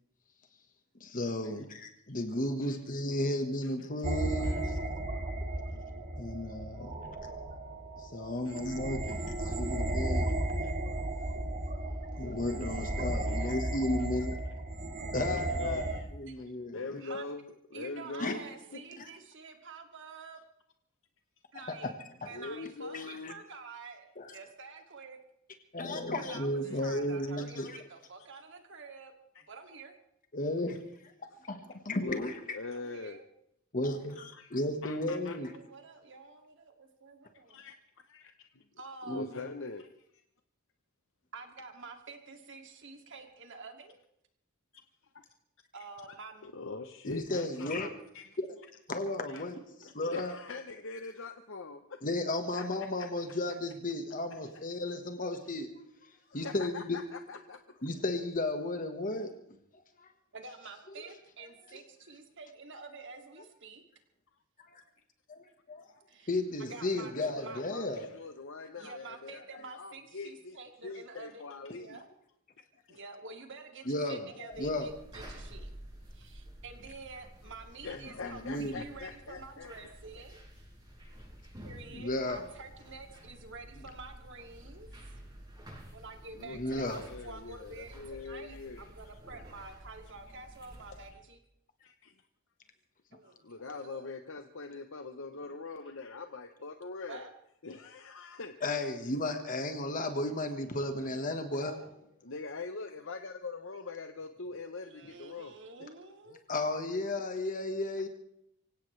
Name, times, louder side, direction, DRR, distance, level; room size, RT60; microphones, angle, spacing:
voice 1, 1.0-4.8 6.2-6.9 8.0-10.7 12.2-14.4 15.1-15.8 16.1-17.0 18.2-18.4 19.0-19.1 21.7-21.9 22.2-22.3 22.9-23.3 24.2-24.3 25.7-27.8 30.3-30.8 31.5-32.6 33.7-35.5 39.1-39.3 47.1-47.9 48.4-48.5 48.9-50.3 52.0-55.7 56.3-57.0 57.8-59.3 59.7-60.1 64.7-64.8 65.3-65.8 66.3-68.1 73.9-74.9 78.2-78.8 81.9-82.4 86.5-87.0 98.6-101.8 106.5-108.1, left 1 dB, 40° left, 6 dB, 1.5 m, -34 dB
sound 1, 4.0-16.0, right 1 dB, 40° right, 2.1 m, -35 dB
voice 2, 15.2-16.1 16.7-18.4 22.3-23.4 26.6-26.8 27.7-27.8 31.3-31.4 31.7-33.2 34.3-34.5 34.8-35.4 37.5-37.8 38.1-38.6 39.0-39.9 46.4-47.8 48.1-48.4 49.3-49.4 50.0-52.0 52.5-52.6 56.3-57.6 66.7-70.6 70.8-72.0 72.9-73.0 77.8-80.2 81.2-81.3 86.3-86.6 86.9-88.8 91.8-92.1 93.4-97.3 97.6-98.5 102.2-105.5 106.3-106.4, left 4 dB, 65° left, 7 dB, 0.9 m, -43 dB
voice 3, 17.7-20.4 21.5-21.9 22.2-25.2 26.2-29.1 29.5-30.0 32.6-33.3 35.1-37.6 38.8-39.6 41.3-44.0 45.7-46.5 47.8-47.9 49.8-49.9 60.3-63.8 66.1-66.3 66.6-67.6 68.8-72.1 72.9-75.7 76.1-80.4 81.6-85.1 85.9-91.4 93.1-94.0 97.1-97.3 97.7-97.8 101.0-102.2 104.8-106.4, right 4 dB, 60° right, 4 dB, 2.5 m, -48 dB
sound 2, 74.5-91.1, equal, 20° right, 7.0 m, -51 dB
25.0 x 17.0 x 3.3 m, 0.76 s
head